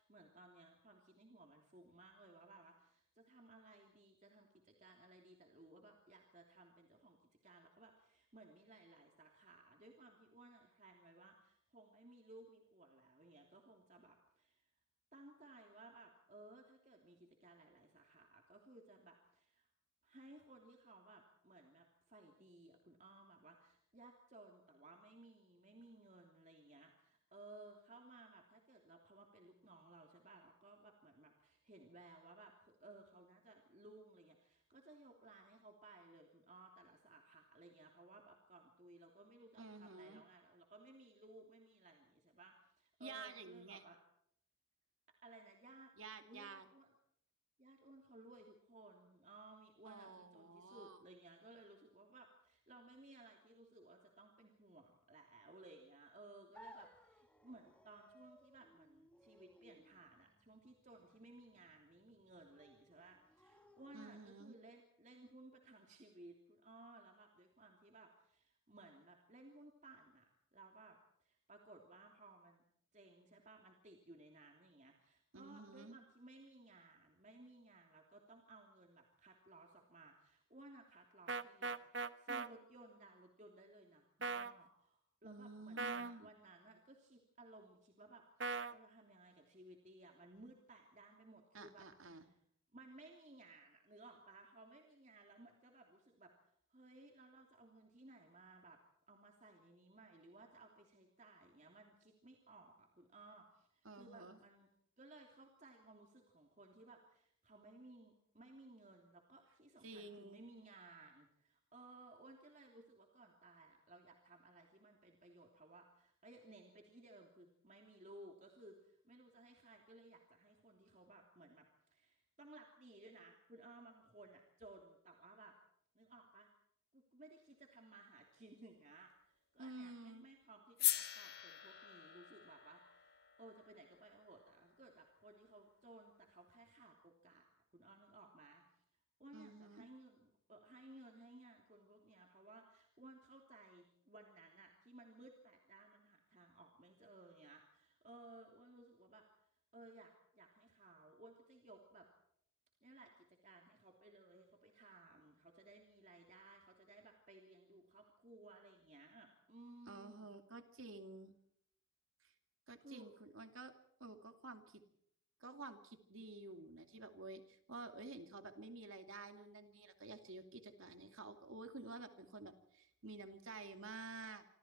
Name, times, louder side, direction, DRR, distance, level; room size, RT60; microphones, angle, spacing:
voice 1, 0.0-14.7 15.1-19.7 20.0-44.0 45.2-45.9 46.2-46.9 47.6-72.6 72.9-92.4 92.7-96.3 96.7-98.8 99.1-104.7 105.0-125.5 125.9-126.5 126.9-138.8 139.2-152.1 152.8-160.3 162.8-163.1, right 2 dB, 35° right, 1 dB, 3.1 m, -60 dB
voice 2, 39.6-40.2 43.0-43.8 46.0-46.6 49.8-51.0 63.9-64.6 75.3-76.0 85.2-86.3 91.5-92.3 103.8-104.4 109.8-110.4 129.6-130.3 139.3-139.9 159.9-161.3 162.2-162.3 162.7-163.7 164.0-164.8 165.4-174.4, right 3 dB, 85° right, 7 dB, 2.6 m, -52 dB
sound 1, 56.5-64.5, equal, 5° left, 1.7 m, -64 dB
sound 2, 81.3-82.5 84.2-84.5 85.8-86.1 88.4-88.7, right 4 dB, 65° right, 1.1 m, -40 dB
sound 3, 130.8-135.0, left 14 dB, 50° left, 1.5 m, -42 dB
27.0 x 26.5 x 4.5 m, 0.68 s
head